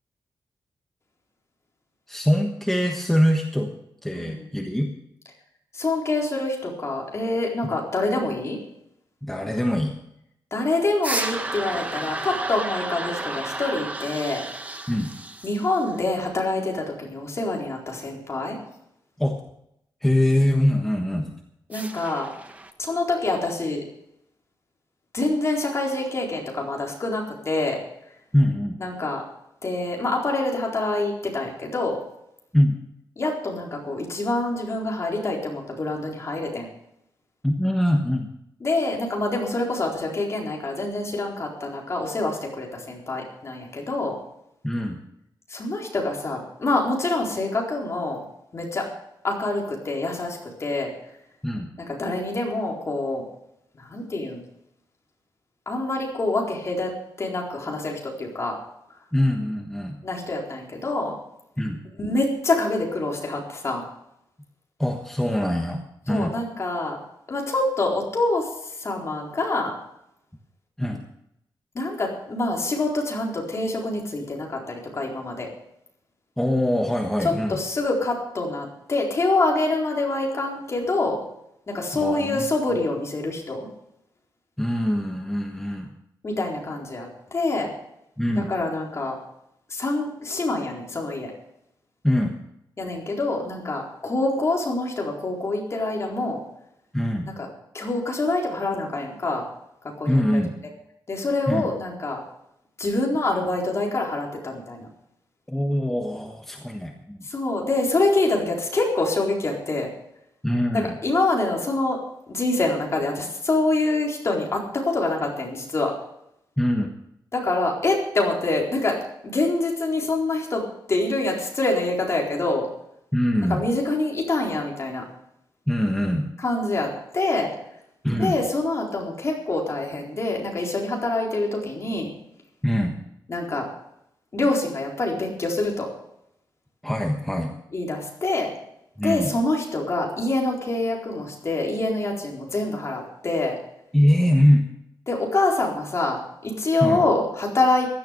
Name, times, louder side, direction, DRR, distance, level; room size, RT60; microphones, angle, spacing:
voice 1, 2.1-3.7 4.0-4.9 9.2-9.9 14.9-15.1 19.2-19.4 20.0-21.4 28.3-28.8 32.5-32.7 37.4-38.3 44.6-45.0 51.4-51.7 59.1-60.0 61.6-61.8 64.8-66.3 70.8-71.0 76.4-77.6 81.9-82.5 84.6-85.9 88.2-88.5 92.0-92.4 96.9-97.3 100.1-100.5 101.5-101.7 105.5-107.2 110.4-110.9 116.6-116.9 123.1-123.6 125.7-126.3 128.0-128.3 132.6-132.9 136.8-137.5 139.0-139.3 143.9-144.7 146.8-147.0, equal, 5° left, 2 dB, 1.3 m, -23 dB
voice 2, 4.1-4.5 5.7-8.6 10.5-14.4 15.4-18.6 21.7-22.3 22.8-23.8 25.1-27.8 28.8-29.2 29.6-32.0 33.2-36.7 38.6-44.2 45.5-48.2 48.5-48.9 49.2-50.9 51.8-53.2 53.7-54.4 55.7-58.6 60.0-61.1 62.0-63.8 66.1-67.0 67.3-68.5 68.8-69.7 71.7-75.5 77.2-81.2 81.7-83.7 86.2-87.7 88.3-89.2 89.7-91.3 92.8-96.4 97.3-97.5 97.7-99.4 100.0-100.4 101.1-102.2 102.8-104.9 107.2-109.9 111.0-112.0 112.3-115.9 117.3-120.6 120.9-122.7 123.5-125.0 126.4-127.5 128.2-132.1 133.3-133.7 134.3-135.9 137.7-138.5 139.0-143.6 145.1-147.9, left 2 dB, 35° left, -1 dB, 4.1 m, -26 dB
sound 1, 11.0-16.0 21.7-22.7, right 2 dB, 20° right, 1.1 m, -32 dB
16.0 x 12.0 x 5.3 m, 0.78 s
wide cardioid pair, 155°, 8 cm